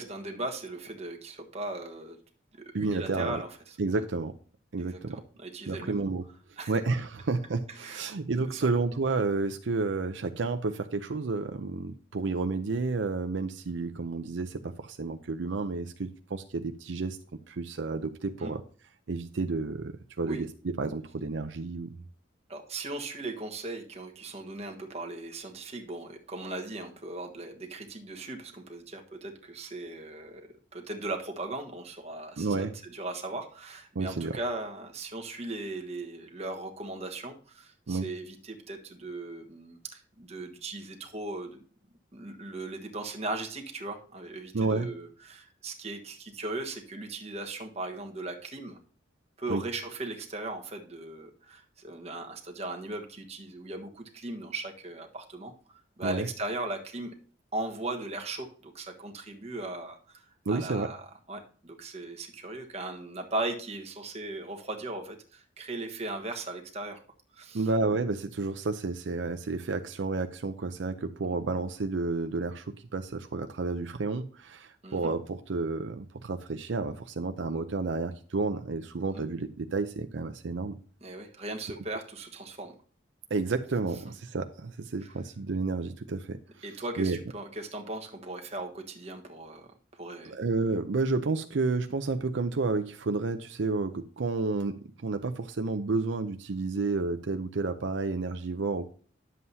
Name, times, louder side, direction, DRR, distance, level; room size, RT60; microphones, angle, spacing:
voice 1, 0.0-2.2 2.6-3.8 4.8-6.1 6.6-6.8 7.8-8.2 8.5-8.7 18.4-18.5 20.3-20.4 22.5-41.6 42.1-48.8 49.4-57.2 57.5-67.0 67.3-67.7 74.8-75.1 81.0-82.7 85.0-85.1 86.6-90.3, right 2 dB, 35° right, 3 dB, 1.3 m, -38 dB
voice 2, 2.7-3.4 3.8-4.3 4.7-5.2 5.7-6.2 6.7-17.2 17.5-18.6 19.1-21.9 32.4-32.7 33.9-34.4 37.9-38.1 44.5-44.9 49.5-49.6 56.0-56.3 60.5-60.9 67.5-80.8 83.3-87.2 90.3-98.9, right 3 dB, 75° right, 8 dB, 0.6 m, -31 dB
11.0 x 7.5 x 2.8 m, 0.43 s
head